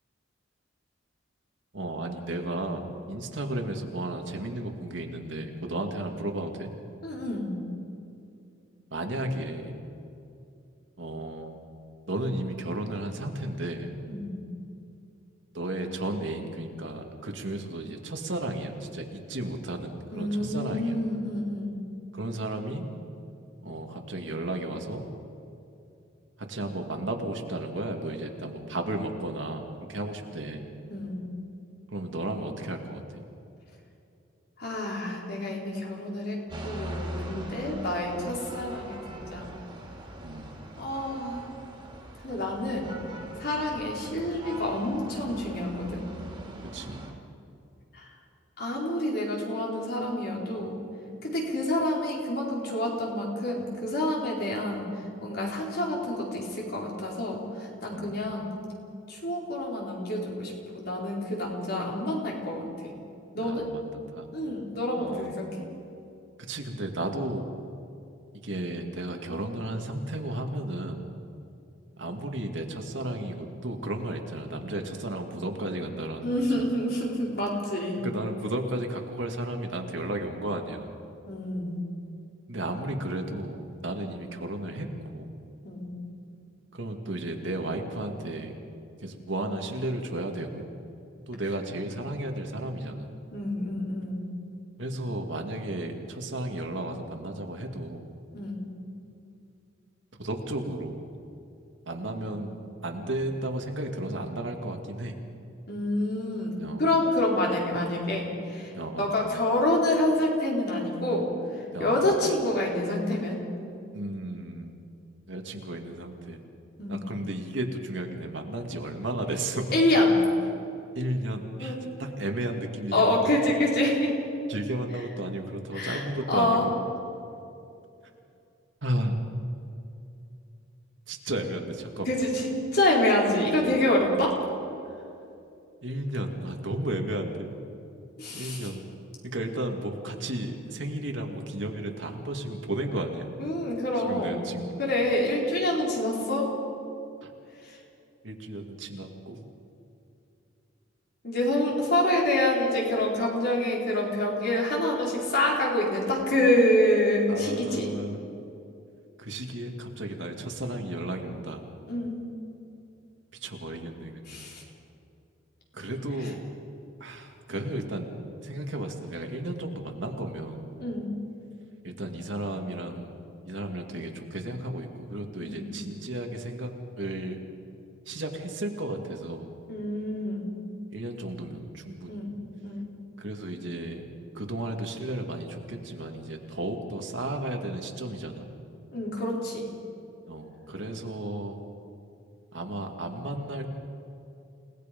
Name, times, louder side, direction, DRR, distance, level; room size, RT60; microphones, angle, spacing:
voice 1, 1.7-2.8 3.1-6.7 8.9-9.8 11.0-11.6 12.1-13.9 15.5-21.0 22.1-22.9 23.6-25.0 26.4-29.6 29.9-30.7 31.9-33.2 40.2-40.6 46.7-47.0 57.9-58.2 63.4-64.3 65.0-65.4 66.5-67.4 68.4-71.1 72.0-76.7 78.0-80.9 82.5-84.9 85.1-85.3 86.7-88.5 89.0-90.7 91.3-93.1 94.8-98.1 100.2-101.1 101.9-105.2 106.6-106.8 108.7-109.1 111.7-112.0 113.9-114.8 115.3-116.4 116.9-119.8 120.9-123.4 124.5-126.8 128.8-129.3 131.1-132.1 133.3-133.6 134.1-134.2 135.8-137.5 138.3-138.8 139.2-143.3 144.0-144.7 147.2-147.3 148.2-149.4 157.3-158.2 159.2-161.6 163.4-164.4 165.7-166.4 167.0-168.1 168.4-170.7 171.8-173.1 173.4-177.4 178.1-179.6 180.9-182.3 183.2-184.0 184.3-188.5 190.3-191.6 192.5-193.7, right 1 dB, 70° right, 3 dB, 2.2 m, -34 dB
voice 2, 7.0-7.5 14.1-14.4 20.1-21.7 30.9-31.2 34.6-36.4 36.6-39.5 40.8-41.5 42.2-43.0 43.4-46.0 47.9-48.1 48.6-50.8 51.2-54.9 55.2-58.5 59.1-62.9 63.3-63.7 64.3-65.4 76.2-78.0 81.3-81.8 85.6-85.9 93.3-94.2 98.3-98.6 105.7-108.7 109.0-111.3 111.8-113.4 116.8-117.0 119.7-120.2 121.6-121.8 122.9-124.1 125.7-126.0 126.3-126.7 132.1-134.4 138.2-138.7 143.4-144.5 144.8-146.5 147.6-147.8 151.2-157.9 161.9-162.2 164.3-164.6 166.2-166.3 170.8-171.2 175.4-175.7 179.7-180.5 182.1-182.3 182.6-182.9 188.9-189.7, left 1 dB, 55° left, -2 dB, 4.5 m, -27 dB
sound 1, 36.5-47.1, right 1 dB, 25° right, 2.9 m, -41 dB
29.0 x 18.5 x 5.3 m, 2.6 s
head